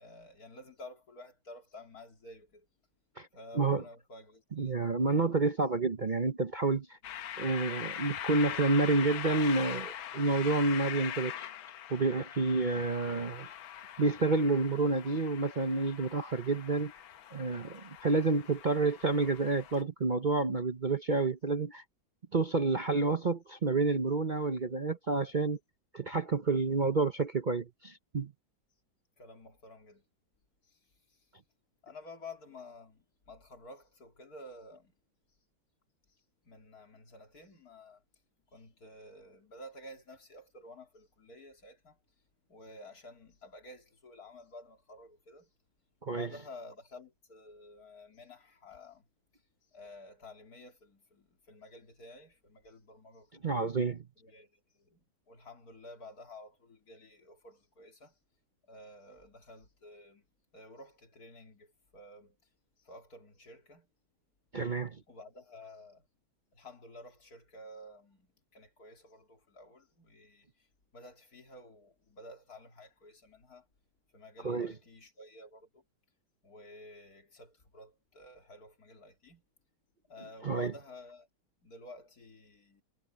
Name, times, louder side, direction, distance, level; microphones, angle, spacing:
voice 1, 0.0-2.7 3.3-4.8 7.1-7.2 29.2-30.0 30.6-30.8 31.1-31.3 31.8-34.9 36.1-38.0 38.5-42.0 42.5-45.5 46.1-49.1 49.7-53.4 54.2-58.2 58.7-60.2 60.5-62.4 62.8-63.9 65.1-66.0 66.5-70.7 70.9-73.7 74.1-75.8 76.4-79.4 80.1-81.3 81.6-82.8, left 2 dB, 45° left, 3.3 m, -52 dB
voice 2, 4.6-7.0 7.4-11.5 11.9-13.5 14.0-16.9 17.3-21.8 22.3-25.6 25.9-28.3 46.0-46.3 53.4-54.0 64.5-65.0 74.4-74.7 80.4-80.7, right 3 dB, 50° right, 0.5 m, -29 dB
sound 1, 7.0-19.8, left 11 dB, 85° left, 1.7 m, -42 dB
omnidirectional pair, 2.1 m